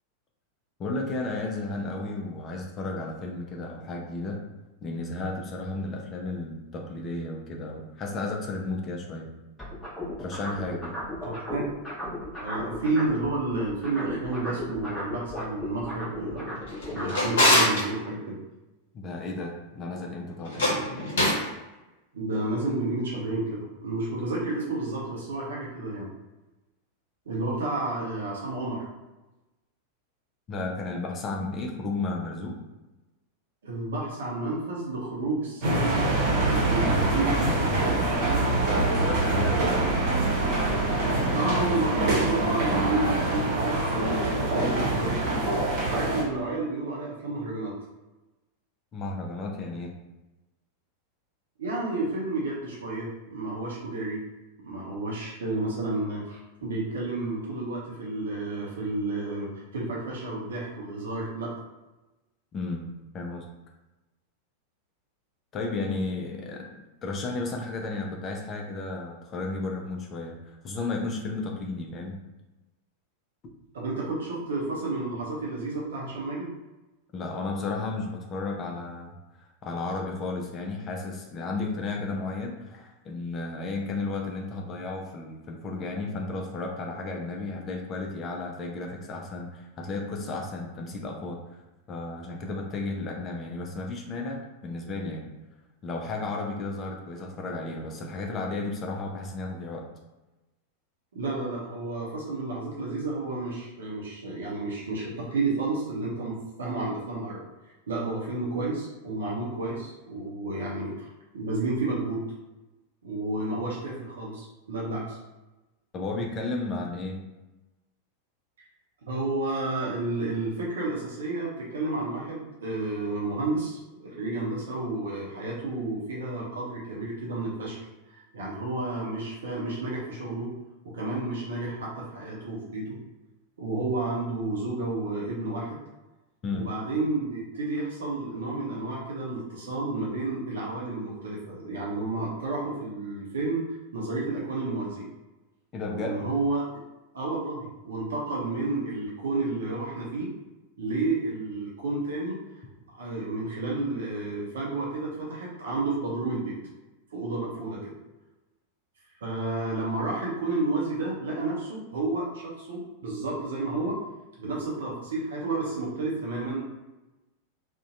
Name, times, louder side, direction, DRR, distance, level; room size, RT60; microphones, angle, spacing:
voice 1, 0.8-4.4 4.8-9.3 10.2-11.0 18.9-20.8 30.5-32.6 38.5-39.8 48.9-49.9 62.5-62.8 63.1-63.5 65.5-66.7 67.0-72.2 77.1-91.6 91.9-95.3 95.8-99.8 115.9-117.2 136.4-136.7 145.7-146.2, left 3 dB, 30° left, 0 dB, 0.5 m, -33 dB
sound 1, 9.6-13.3 13.5-17.3, left 1 dB, 5° left, 0.9 m, -35 dB
voice 2, 11.2-11.7 12.4-16.5 16.9-18.4 22.1-26.1 27.3-28.9 33.6-36.1 36.4-37.7 41.3-45.3 45.9-47.7 51.6-54.2 54.6-61.5 73.7-76.5 101.1-112.3 113.0-115.2 119.1-127.8 128.1-130.5 130.9-133.0 133.6-135.8 136.5-143.7 143.9-145.1 145.9-146.6 147.1-150.3 150.8-152.4 152.9-156.6 157.1-157.9 159.2-164.0 164.4-166.6, right 2 dB, 65° right, -3 dB, 0.5 m, -31 dB
Drawer open or close, 16.7-17.9 20.4-21.5, left 1 dB, 60° left, 0.8 m, -23 dB
sound 2, 35.6-46.2, right 2 dB, 45° right, 0.9 m, -25 dB
2.5 x 2.1 x 2.5 m, 1.1 s
figure-of-eight pair, 90°, 0 cm